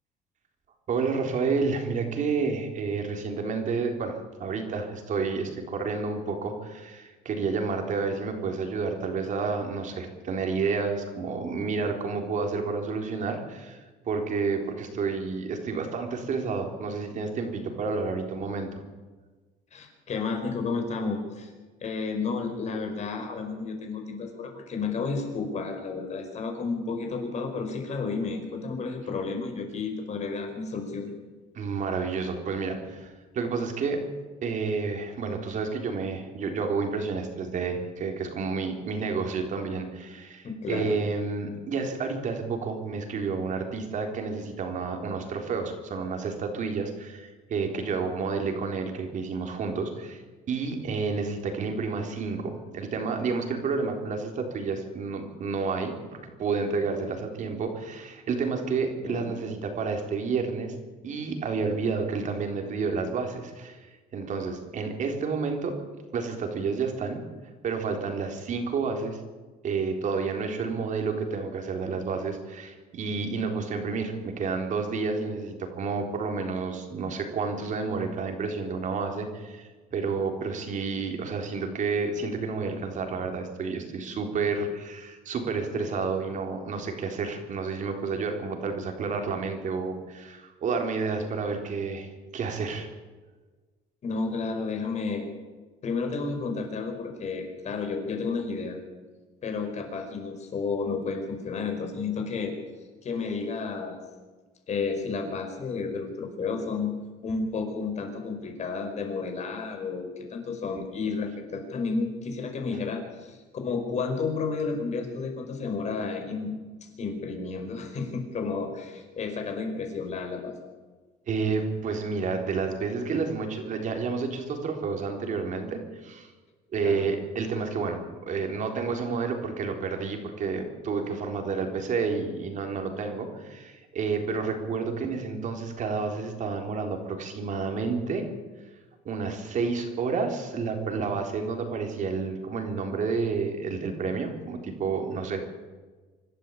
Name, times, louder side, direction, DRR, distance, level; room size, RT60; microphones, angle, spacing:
voice 1, 0.9-18.7 31.6-34.0 34.4-50.2 50.5-55.9 56.2-60.7 61.0-65.8 66.1-67.2 67.6-69.2 69.6-92.9 121.3-126.3 126.7-138.3 139.1-145.4, right 4 dB, 50° right, 4 dB, 3.9 m, -30 dB
voice 2, 19.7-21.5 21.8-31.1 40.4-40.9 59.0-59.4 94.0-95.3 95.8-98.8 99.4-102.5 103.0-104.0 104.7-116.6 117.0-120.6 126.8-127.0, left 4 dB, 45° left, 4 dB, 5.1 m, -31 dB
25.5 x 12.0 x 8.5 m, 1.3 s
cardioid pair, 120°, 17 cm